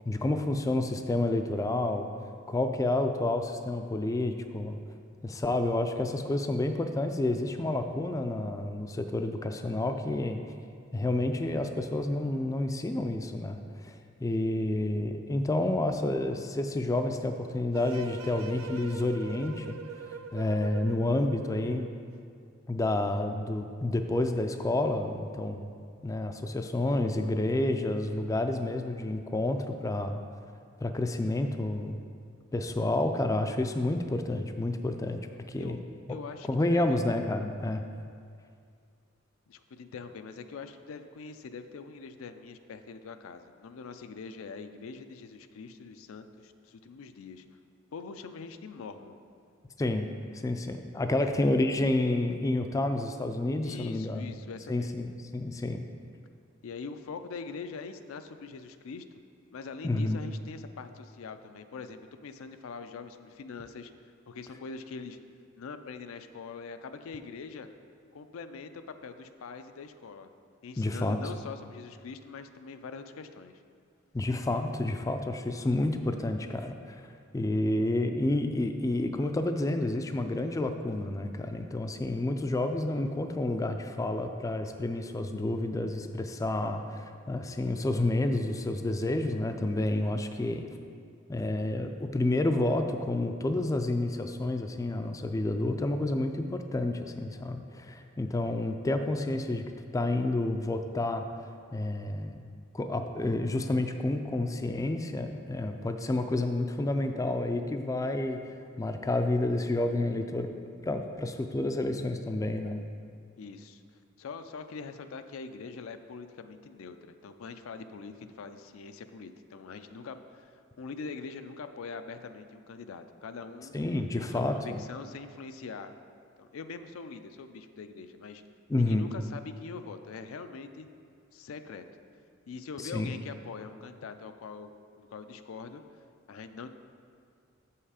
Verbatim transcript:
de como funciona o sistema eleitoral, qual que é o atual sistema político, sabe? Eu acho que essas coisas são bem importantes e existe uma lacuna na, no setor educacional que realmente as pessoas não, não ensinam isso, né? E, então, essa, se esses jovens têm a oportunidade de ter alguém que lhes oriente é, no âmbito aí da, do, depois da escola, então, né, associações, igrejas, lugares mesmo de encontro para crescimento pessoal, cara, acho isso muito importante, muito importante, porque eu, eu acho convenhamos, que né, cara? É. Desculpa te interromper, mas é que eu acho que deve conhecer, deve ter alguma igreja das minhas perto da tua casa. O nome da nossa igreja é a Igreja de Jesus Cristo dos Santos dos Últimos Dias. O povo chama a gente de Mormon. Sim, sim, sim. Aquela que tem origem em Utah, nos Estados Unidos, isso, se eu não me engano. Isso, essa sim, sim, sim, sim. E aí o foco da igreja é ensinar sobre Jesus Cristo, mas além uhum. disso a gente tem essa parte social também. Por exemplo, eu estou pensando em falar aos jovens sobre finanças, porque são coisas que eles não aprendem na escola, e acaba que a igreja complementa o papel dos pais e da escola, ensinando não só sobre Jesus Cristo, mas também várias outras questões. De fato, de fato, eu acho isso muito importante, cara. E, e, e como eu estava dizendo, existe uma grande lacuna, né, cara? Então, assim, muitos jovens não encontram um lugar de fala para exprimir suas dúvidas, expressar, assim, os seus medos, os seus desejos, né, também. Eu acho que é, o primeiro voto, como todas as iniciações, assim, na nossa vida adulta, é uma coisa muito importante, assim, sabe? Então, ter a consciência de que tu está indo votar é, justamente com consciência é, pode ser uma coisa muito fundamental aí que vai marcar a vida desse jovem eleitor para as futuras eleições também, né? Isso. Só, só queria ressaltar que a igreja ela é politicamente neutra. Então, quando a gente fala de política, a gente fala de ciência política. Então, a gente nunca, um líder da igreja nunca apoia abertamente um candidato. Cada um Sim, de fato. Tem convicção sem influenciar. Então, eu mesmo sou o líder, sou o bispo da igreja, mas ninguém uhum. nunca sabe quem eu voto. É realmente secreto. E se eu ver Sim. alguém que apoia um candidato ao qual, ao qual eu discordo, a gente não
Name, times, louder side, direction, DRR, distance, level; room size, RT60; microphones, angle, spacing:
voice 1, 0.1-2.1 2.5-4.8 5.2-10.4 10.9-19.8 20.3-21.9 22.7-25.7 26.0-30.2 30.8-32.0 32.5-35.8 36.1-36.2 36.4-37.8 49.8-50.1 50.3-54.3 54.7-55.8 59.8-60.2 70.8-71.2 74.1-77.0 77.3-90.6 91.3-99.6 99.9-101.3 101.7-102.4 102.7-110.5 110.8-112.8 123.7-124.8 128.7-129.1 132.8-133.1, left 2 dB, 15° left, 6 dB, 0.3 m, -29 dB
sound 1, 17.7-22.1, right 6 dB, 75° right, 0.4 m, -42 dB
voice 2, 36.1-37.0 39.5-47.4 47.9-49.2 51.2-51.3 53.6-54.9 56.6-59.0 59.5-63.9 64.3-65.2 65.6-67.7 68.1-70.3 70.6-73.6 113.4-113.8 114.2-123.7 124.2-125.9 126.4-128.4 128.8-130.9 131.3-131.9 132.5-136.7, left 5 dB, 85° left, 9 dB, 0.4 m, -43 dB
7.3 x 5.6 x 4.9 m, 2.3 s
head